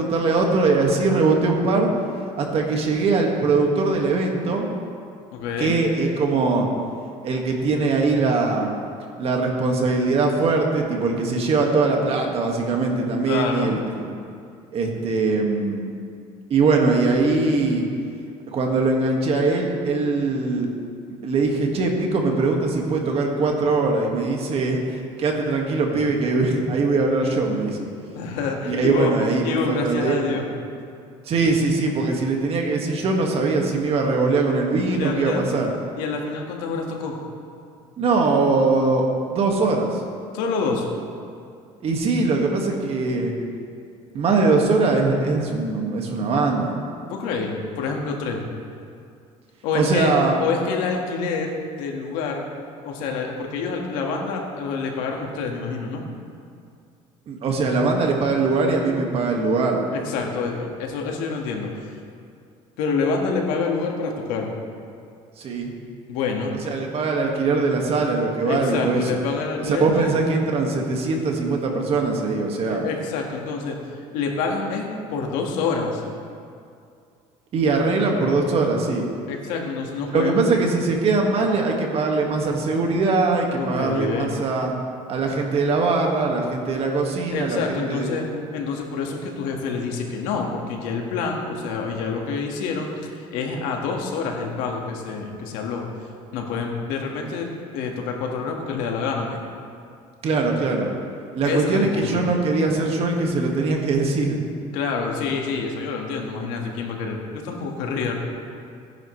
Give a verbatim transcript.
contarle a otro y así reboté un par hasta que llegué al productor del evento, okay. que es como el que tiene ahí la, la responsabilidad fuerte, tipo el que se lleva toda la plata básicamente también. Claro. Y, este, y bueno, y ahí cuando lo enganché a él, él le dije, che, Pico me pregunta si puede tocar cuatro horas y me dice, quédate tranquilo pibe que ahí voy a hablar yo, me dice. Y ahí bueno, ahí... gracias a Dios. Sí, sí, sí, porque si le tenía que decir yo no sabía si me iba a revolear con el vino, qué iba a pasar. ¿Y a la final cuántas horas tocó? No, dos horas. ¿Solo dos? Y sí, lo que pasa es que más de dos horas es, es, un, es una banda. ¿Vos crees? Por ejemplo, tres. O, o, es sea, que, o es que el alquiler del lugar, o sea, porque ellos la banda le pagaron a ustedes, me imagino, ¿no? O sea, la banda le paga el lugar y a mí me paga el lugar. Exacto, eso, eso yo lo entiendo. Pero la banda le paga el lugar para tocar. Sí. Bueno. O sea, le paga el alquiler de la sala, lo que vale. Exacto, le paga el... O sea, vos pensás que entran setecientas cincuenta personas ahí, o sea... Exacto, entonces, le pagan por dos horas. Y arreglan por dos horas, sí. Exacto, entonces no... Lo que pasa es que si se quedan mal, hay que pagarle más a seguridad, hay que pagarle más a... a la gente de la barra, a la gente de la cocina. Exacto, entonces, de... entonces por eso es que tu jefe le dice que no, porque ya el plan, o sea, ya lo que hicieron es a dos horas el pago que se, que se habló. No pueden de repente eh, tocar cuatro horas porque le da la gana. Claro, claro. La es cuestión es que yo no quería ser yo el que se lo tenía que decir. Claro, sí, sí, eso yo lo entiendo. Imagínate quién va a querer. Yo tampoco querría.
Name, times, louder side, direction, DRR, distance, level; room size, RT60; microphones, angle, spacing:
voice 1, 0.0-1.9 2.3-4.7 5.6-6.7 7.2-8.7 9.2-14.2 14.7-15.9 16.5-17.9 18.5-20.7 21.2-24.8 25.2-27.9 28.6-30.4 31.3-35.7 38.0-40.0 41.8-43.3 44.1-46.8 49.7-50.4 57.3-59.8 65.4-65.7 66.6-69.0 69.6-72.8 77.5-79.1 80.1-84.7 85.1-88.1 100.2-100.9 101.3-104.4, right 3 dB, 45° right, 1 dB, 1.9 m, -21 dB
voice 2, 5.3-5.8 13.3-13.8 28.1-29.1 29.4-30.5 34.8-35.4 36.0-37.2 40.3-40.9 47.1-48.4 49.6-50.1 50.4-52.4 52.8-56.0 59.9-61.9 62.8-64.5 66.1-66.5 68.4-70.1 72.7-76.0 79.3-80.4 83.6-84.3 87.3-88.3 88.5-95.8 96.3-97.5 97.7-99.4 101.4-102.2 104.7-108.1, left 4 dB, 85° left, 1 dB, 1.8 m, -27 dB
17.5 x 10.5 x 3.3 m, 2.4 s
cardioid pair, 115°, 13 cm